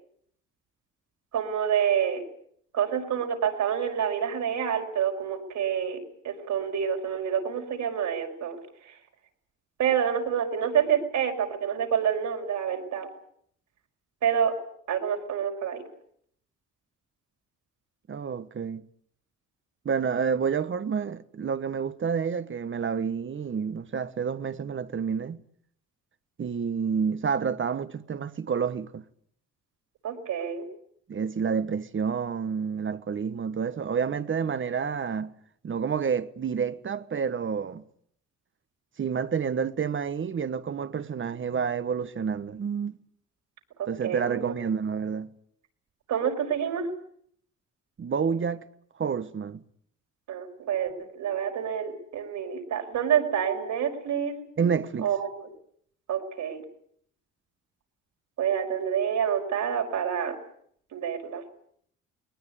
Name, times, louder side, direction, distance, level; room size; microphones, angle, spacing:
voice 1, 1.3-2.2 2.7-6.0 6.2-8.6 8.9-9.0 9.8-13.1 14.2-14.5 14.9-15.8 30.0-30.7 43.8-44.4 46.1-46.9 50.3-54.4 55.0-55.5 56.1-56.6 58.4-60.4 60.9-61.4, right 8 dB, 75° right, 5.3 m, -27 dB
voice 2, 18.1-18.8 19.8-25.4 26.4-29.0 31.1-35.3 35.6-37.8 39.0-43.0 43.9-45.3 48.0-48.7 49.0-49.6 54.6-55.1, right 6 dB, 40° right, 1.4 m, -29 dB
21.0 x 20.5 x 9.5 m
cardioid pair, 90°, 30 cm